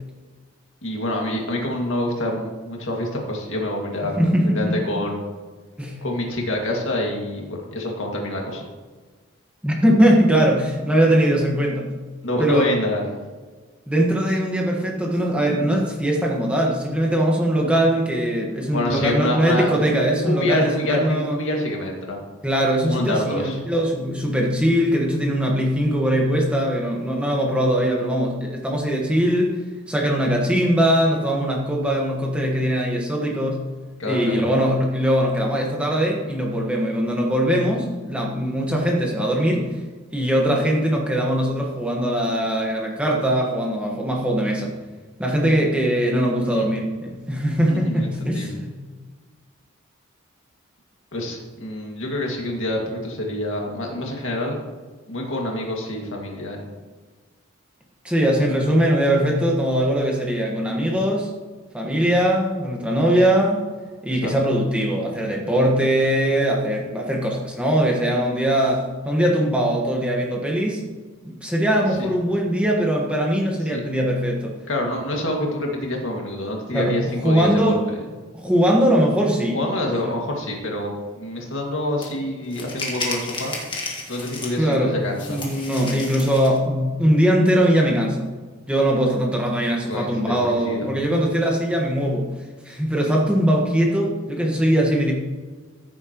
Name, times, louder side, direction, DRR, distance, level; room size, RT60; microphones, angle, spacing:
voice 1, 0.8-4.1 4.4-5.3 6.0-8.6 12.2-13.0 18.7-19.8 20.1-22.2 22.8-23.6 34.0-34.5 46.5-46.6 47.7-48.5 51.1-54.6 55.1-56.6 64.2-64.3 72.0-72.1 73.7-73.8 74.7-78.0 79.5-83.6 84.1-85.4 89.9-90.9, left 1 dB, 70° left, 0 dB, 2.1 m, -27 dB
voice 2, 4.2-4.7 5.8-6.0 9.6-11.9 12.4-12.7 13.9-21.4 22.4-29.5 29.9-33.6 34.0-39.7 40.1-44.7 45.2-48.7 58.0-61.3 61.7-63.6 64.0-70.8 71.2-74.5 76.7-77.0 77.2-77.8 78.3-79.5 80.0-80.1 84.6-88.3 88.7-92.3 92.6-95.1, equal, 5° right, -2 dB, 1.4 m, -21 dB
sound 1, 82.0-82.1 82.5-84.7 85.2-86.6, left 2 dB, 20° left, 1.7 m, -32 dB
14.5 x 7.6 x 3.0 m, 1.4 s
head